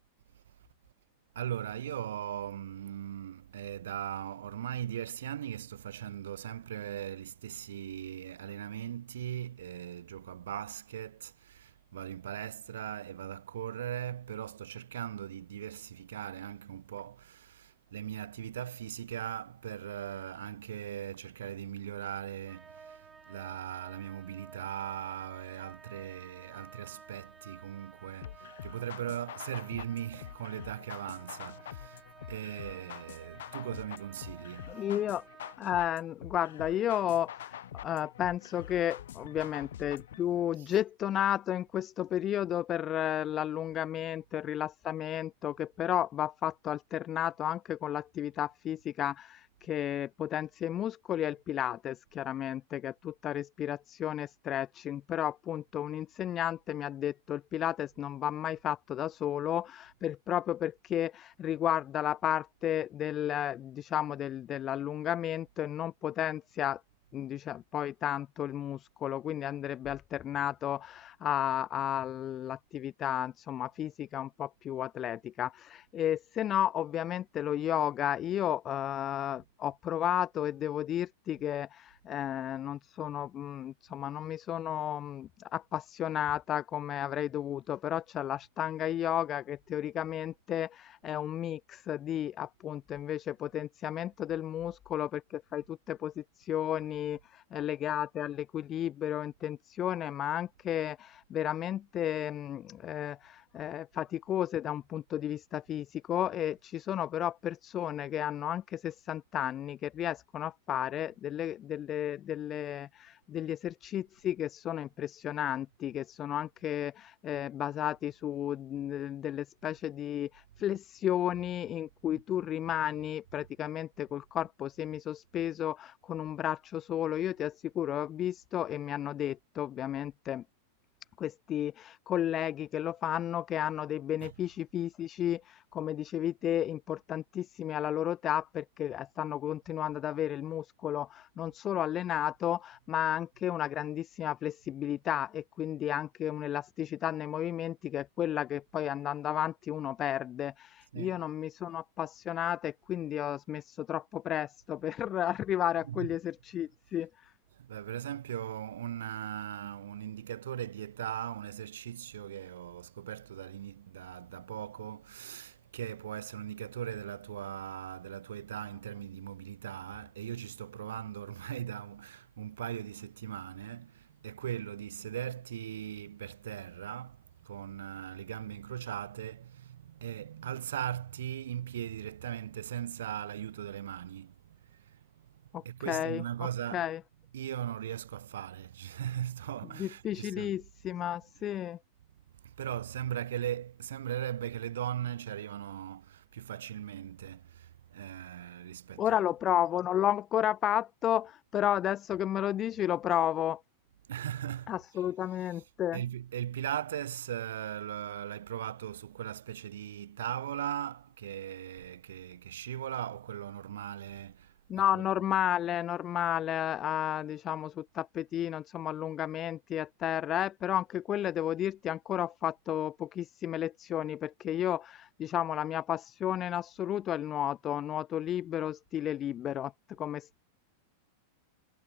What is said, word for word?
Allora, io mh, è da ormai diversi anni che sto facendo sempre gli stessi allenamenti, eh, gioco a basket, vado in palestra e vado a correre, però sto cercando di diversificare anche un po' le mie attività fisica per eh, anche cercare di migliorare la, la mia mobilità e altre- altri aspetti comunque che potrebbero servirmi con l'età che avanza. E tu cosa mi consigli? Io, eh, guarda, io eh, penso che ovviamente il più gettonato in questo periodo per eh, l'allungamento, il rilassamento, che però va fatto alternato anche con l'attività fisica che potenzia i muscoli, è il Pilates, chiaramente, che è tutta respirazione e stretching, però appunto un insegnante mi ha detto il Pilates non va mai fatto da solo per- proprio perché riguarda la parte del, diciamo, del- dell'allungamento e non potenzia dicia- poi tanto il muscolo, quindi andrebbe alternato a- all'attività, insomma, fisica un po' più atletica. E se no, ovviamente lo yoga. Io eh, ho provato e devo dirti che eh, non sono, mh, insomma, non mi sono mh, appassionata come avrei dovuto, però c'è l'Ashtanga Yoga che teoricamente è un mix di appunto invece potenziamento del muscolo perché fai tutte posizioni eh, legate all'equilibrio in tensione, ma anche veramente mh, eh, eh, faticose da un punto di vista fisico e ci sono però persone che hanno anche sessanta anni che riescono a fare delle, delle, delle, degli esercizi che sono impressionanti, che sono anche eh, basati su mh, delle specie di flessioni in cui tu rimani praticamente col corpo semisospeso con un braccio solo. Io ti assicuro, ho visto e mi hanno detto ovviamente questi colleghi che lo fanno, che hanno dei benefici fisici, come dicevi te, importantissimi alla loro età perché stanno continuando ad avere il muscolo non solo allenato, ma anche una grandissima flessibilità e quindi anche un'elasticità nei movimenti che è quella che poi andando avanti uno perde. Io Sì. non mi sono appassionata e quindi ho smesso troppo presto per arrivare a quegli esercizi. Beh, per esempio, un, eh, un indicatore di età, un esercizio che ho scoperto dall'ini- da, da poco, che può essere un indicatore della tua, della tua età in termini di mobilità, e io ci sto provando ormai da un, un paio di settimane, è quello di sederti per terra con eh, le gambe incrociate e alzarti in piedi direttamente senza l'aiuto delle mani. E Ok, questa è una ok. cosa io non riesco a fare. Cioè, sto, sto- Difficilissima, sì. Però sembra che le, sembrerebbe che le donne ci arrivano più facilmente eh, rispetto Ora a... lo provo, non l'ho ancora fatto, però adesso che me lo dici lo provo. E Assolutamente. il, e il Pilates eh, lo- l'hai provato su quella specie di tavola che, che- che scivola o quello normale a No, piedi? normale, normale, ah, diciamo sul tappetino, insomma, allungamenti a terra, eh, però anche quelle devo dirti ancora ho fatto pochissime lezioni perché io, diciamo, la mia passione in assoluto è il nuoto, nuoto libero, stile libero, come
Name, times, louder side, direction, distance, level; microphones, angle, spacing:
voice 1, 1.3-34.8 40.6-40.8 120.6-120.8 121.1-121.2 122.1-122.2 122.6-122.8 134.2-134.4 143.0-143.1 150.9-151.2 155.8-156.2 157.5-186.9 187.2-190.6 190.9-191.1 191.3-191.5 192.4-199.2 204.1-215.3, right 10 dB, 85° right, 1.4 m, -39 dB
sound 1, 22.5-35.6, right 5 dB, 15° right, 1.8 m, -54 dB
sound 2, 28.2-40.2, left 11 dB, 85° left, 0.8 m, -46 dB
voice 2, 34.7-35.2 35.6-66.8 67.1-130.4 131.2-157.3 185.5-186.2 186.7-187.0 189.8-191.8 199.0-203.6 204.7-206.0 214.7-229.7 230.0-230.4, left 11 dB, 30° left, 0.8 m, -33 dB
supercardioid pair, 135°, 0 cm